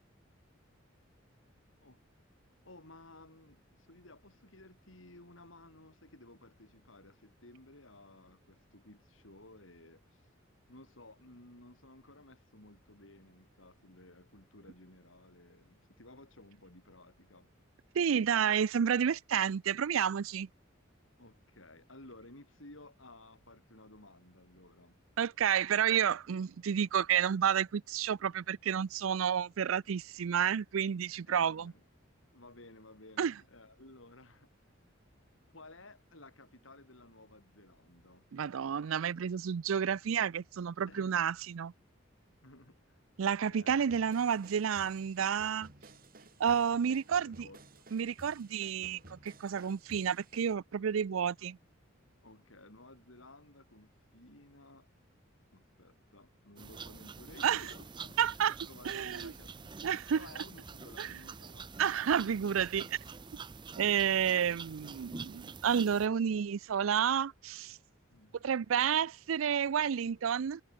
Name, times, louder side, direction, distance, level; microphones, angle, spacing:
voice 1, 2.6-10.2 10.7-17.5 21.2-25.0 31.3-31.8 32.3-34.5 35.5-38.3 39.7-39.9 40.9-41.2 42.4-43.0 43.5-43.7 46.7-47.9 52.2-54.9 55.5-59.8 60.1-63.3 64.1-64.5 68.1-68.6, left 2 dB, 75° left, 5.9 m, -56 dB
voice 2, 17.9-20.5 25.2-31.7 33.2-33.3 38.3-41.7 43.2-45.7 46.4-47.5 47.9-51.6 57.4-57.6 58.2-58.6 58.8-59.3 59.8-60.2 61.0-61.1 61.8-62.9 63.8-67.8 68.4-70.6, right 8 dB, 90° right, 0.4 m, -30 dB
sound 1, 43.7-50.5, right 2 dB, 45° right, 3.7 m, -56 dB
sound 2, 56.6-66.1, right 5 dB, 25° right, 0.4 m, -47 dB
sound 3, 57.8-65.4, left 1 dB, 30° left, 3.6 m, -65 dB
head